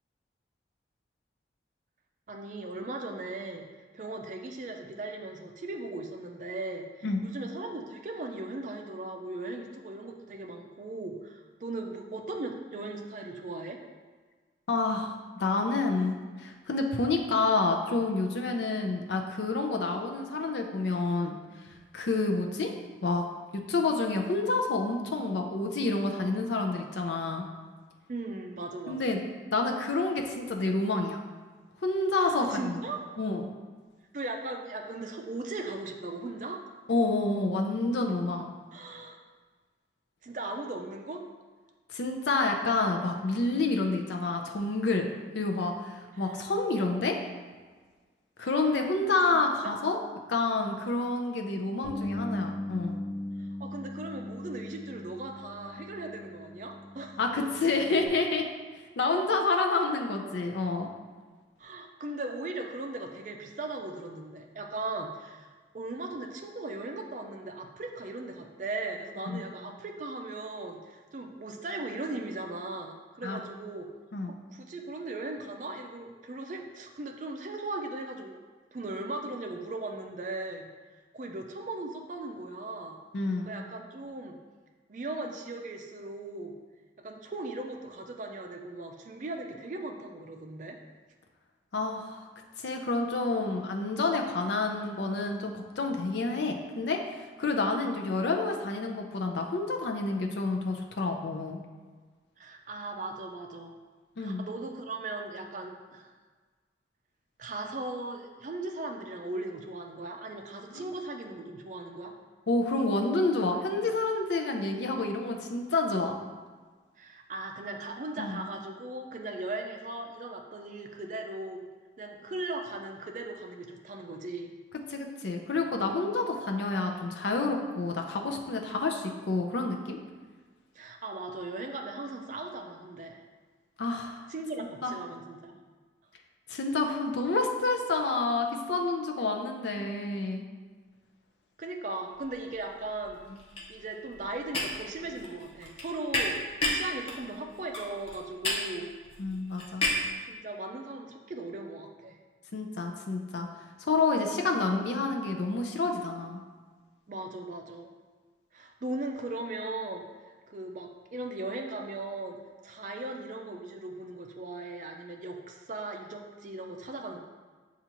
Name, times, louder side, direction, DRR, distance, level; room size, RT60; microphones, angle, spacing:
voice 1, 2.3-3.7 3.9-13.8 28.1-29.1 32.2-33.0 34.1-36.6 38.7-39.2 40.2-41.2 46.1-46.3 48.4-48.5 49.3-49.8 53.4-57.2 61.6-65.5 65.7-73.9 74.5-78.4 78.7-80.7 81.1-83.0 83.4-84.4 84.9-86.5 87.0-90.8 102.4-103.8 104.2-106.1 107.4-112.1 117.0-121.6 122.0-124.5 130.7-133.2 134.3-135.6 141.6-143.2 143.7-146.4 146.7-149.0 150.3-152.2 157.1-157.9 158.5-160.1 160.5-162.4 162.6-167.2, right 2 dB, 45° right, 3 dB, 0.4 m, -38 dB
voice 2, 14.7-15.1 15.4-21.4 21.9-22.7 23.0-23.3 23.7-27.5 28.9-29.2 29.5-31.2 31.8-32.8 33.2-33.5 36.9-38.5 41.9-45.1 45.3-47.2 48.4-50.0 50.3-53.0 57.2-58.4 59.0-60.9 69.3-69.5 73.2-73.4 74.1-74.3 83.1-83.5 91.7-92.3 92.6-101.6 104.2-104.5 110.7-110.9 112.5-116.2 118.2-118.4 124.9-130.0 133.8-134.3 134.8-134.9 136.5-140.4 149.2-149.9 152.5-153.5 153.8-156.4, left 3 dB, 80° left, 3 dB, 0.5 m, -29 dB
Bass guitar, 51.8-58.1, left 1 dB, 5° right, 0.9 m, -39 dB
sound 1, 142.3-142.7 142.9-150.2, left 1 dB, 30° left, 0.6 m, -33 dB
6.8 x 2.4 x 2.9 m, 1.4 s
head